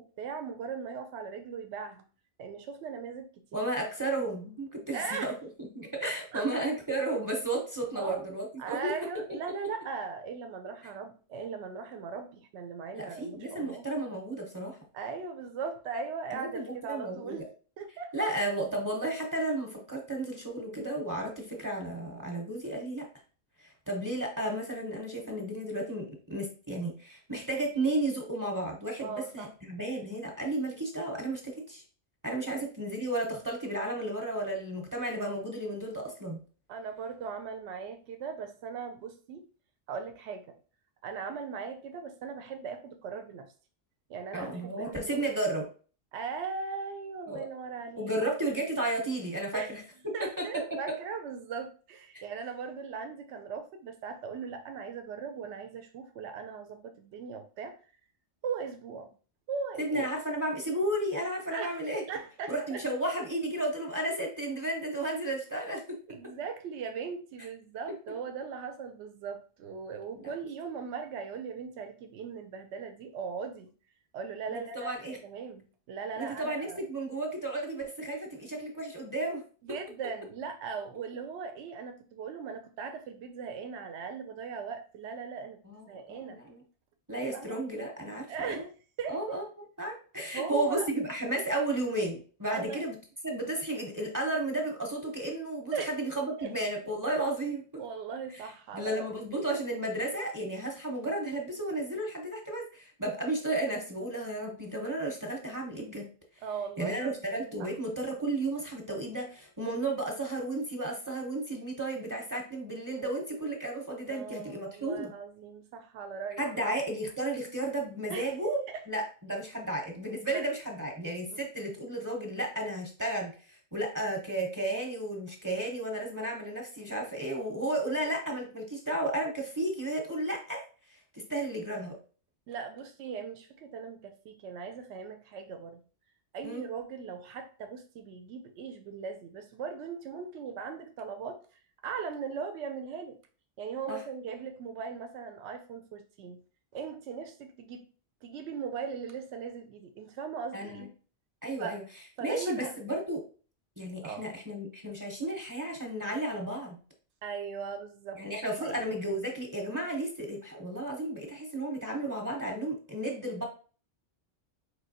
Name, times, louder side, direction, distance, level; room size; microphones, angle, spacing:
voice 1, 0.0-2.0 2.4-3.3 4.9-5.3 6.0-6.5 7.9-8.2 8.6-13.9 14.9-17.5 17.8-18.3 29.0-29.5 32.5-32.6 36.7-39.5 39.9-40.5 41.0-43.5 44.1-45.3 46.1-48.4 49.5-49.7 50.1-57.8 58.4-59.1 59.5-60.1 61.5-61.8 62.1-62.8 66.1-73.7 74.1-74.9 75.2-76.8 79.6-85.6 85.9-86.4 87.3-87.6 88.3-88.7 89.0-89.4 90.3-90.9 92.5-92.8 95.7-95.9 96.4-96.5 97.8-99.2 106.4-107.7 114.1-116.7 118.1-118.3 118.7-118.8 120.3-120.4 121.3-121.4 132.5-135.8 136.3-141.4 141.8-143.2 143.6-146.4 146.7-147.9 148.2-150.9 151.6-151.8 152.2-152.7 154.0-154.3 157.2-158.8, right 6 dB, 85° right, 0.9 m, -39 dB
voice 2, 3.5-5.3 5.7-8.9 12.9-14.8 16.3-17.4 18.1-23.1 23.9-31.8 32.2-36.4 44.3-45.7 47.3-47.5 48.0-50.4 50.9-51.0 52.1-52.2 59.8-62.0 62.5-66.0 70.1-70.3 74.5-75.2 76.2-79.4 85.6-86.6 87.1-88.7 89.1-89.4 89.8-92.9 93.2-97.6 98.7-106.1 106.8-115.1 116.4-118.6 118.9-130.6 131.1-132.0 136.4-136.6 143.9-144.0 150.5-150.9 151.4-151.8 152.2-153.2 153.8-156.8 158.1-163.5, right 1 dB, 20° right, 0.8 m, -33 dB
4.6 x 3.0 x 2.7 m
omnidirectional pair, 1.1 m